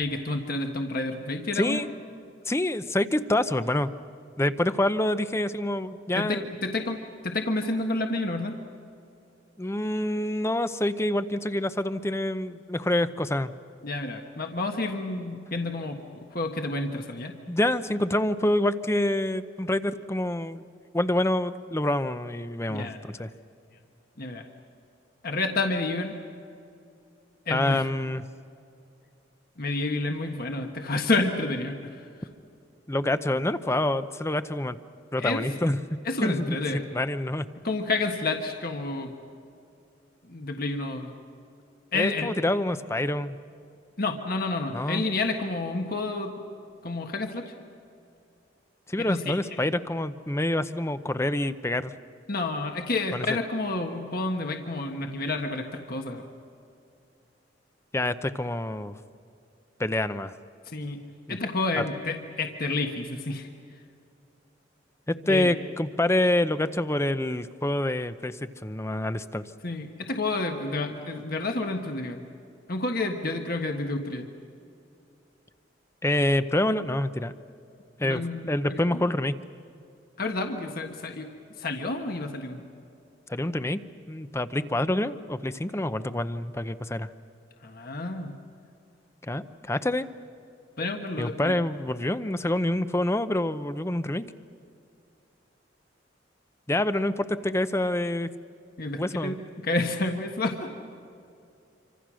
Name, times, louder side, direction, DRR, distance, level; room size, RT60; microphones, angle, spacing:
voice 1, 0.0-1.8 6.1-8.6 13.8-17.3 22.7-23.0 24.2-24.4 25.2-26.1 27.5-27.8 29.6-32.1 35.2-35.4 36.0-36.8 37.6-39.1 40.3-41.1 41.9-42.3 44.0-46.3 46.8-47.5 49.1-49.4 52.3-56.2 60.6-61.0 61.3-63.5 65.3-65.5 69.6-72.2 72.7-74.3 78.0-78.4 78.7-79.0 80.2-81.3 81.6-82.6 87.6-88.3 90.8-91.6 98.8-99.3 99.6-100.7, left 2 dB, 55° left, 3 dB, 1.5 m, -29 dB
voice 2, 1.5-1.9 2.5-3.9 4.4-6.5 9.6-13.5 17.5-20.6 20.9-23.3 27.5-28.3 32.9-34.8 35.1-35.8 36.2-37.5 41.9-43.4 44.7-45.1 48.9-51.9 53.1-53.4 57.9-59.0 59.8-60.4 61.3-61.4 61.8-61.9 65.1-69.4 76.0-77.3 78.0-79.3 83.3-83.8 84.1-87.1 89.2-90.1 91.2-94.3 96.7-98.3 99.0-99.4, left 1 dB, 15° left, 12 dB, 0.7 m, -27 dB
27.0 x 25.5 x 6.3 m, 2.6 s
head